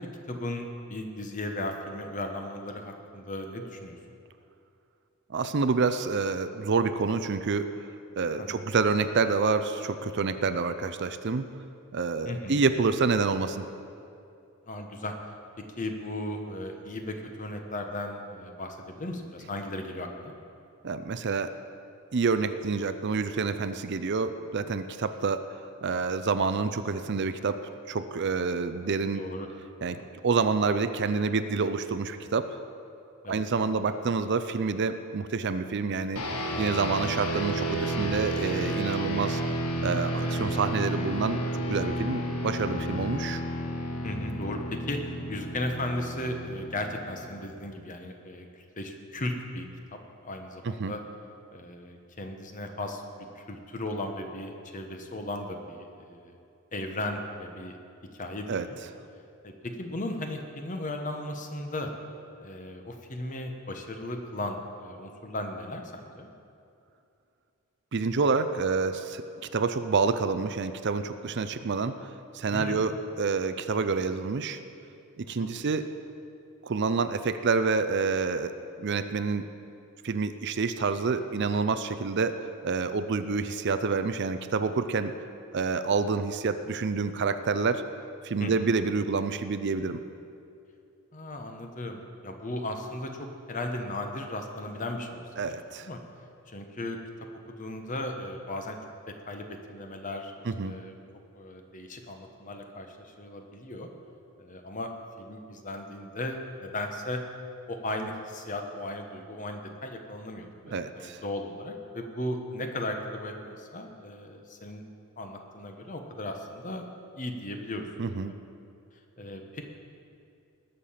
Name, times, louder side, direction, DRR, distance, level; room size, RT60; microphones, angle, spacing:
voice 1, 0.0-4.0 8.4-8.6 12.2-12.6 14.7-15.1 15.8-20.3 29.1-29.5 33.2-33.8 44.0-45.0 45.3-49.7 49.9-51.0 51.5-56.3 56.7-57.8 58.2-58.8 59.4-61.9 62.4-66.3 72.5-72.9 75.4-75.8 88.4-88.7 91.1-95.3 95.8-96.0 96.5-97.0 97.5-98.8 99.3-100.9 101.3-103.9 104.4-104.9 105.2-107.2 107.7-110.5 110.9-114.8 115.2-116.8 117.2-117.9 118.2-118.3 119.2-119.6, left 1 dB, 35° left, 4 dB, 1.1 m, -36 dB
voice 2, 5.3-7.7 8.2-11.5 11.9-13.7 20.8-21.5 22.1-25.5 25.8-27.6 27.9-29.2 29.8-32.6 33.3-36.2 36.6-39.4 39.8-43.4 50.6-50.9 58.5-58.7 67.9-69.2 69.5-72.0 72.3-74.6 75.2-75.9 76.6-78.5 78.8-79.5 80.0-85.1 85.5-87.8 88.2-90.0 95.4-95.9 100.5-100.7 110.7-111.2 118.0-118.3, right 4 dB, 50° right, 11 dB, 0.5 m, -28 dB
sound 1, 36.2-47.8, right 1 dB, 85° left, 1.3 m, -32 dB
20.0 x 6.8 x 5.7 m, 2.5 s
head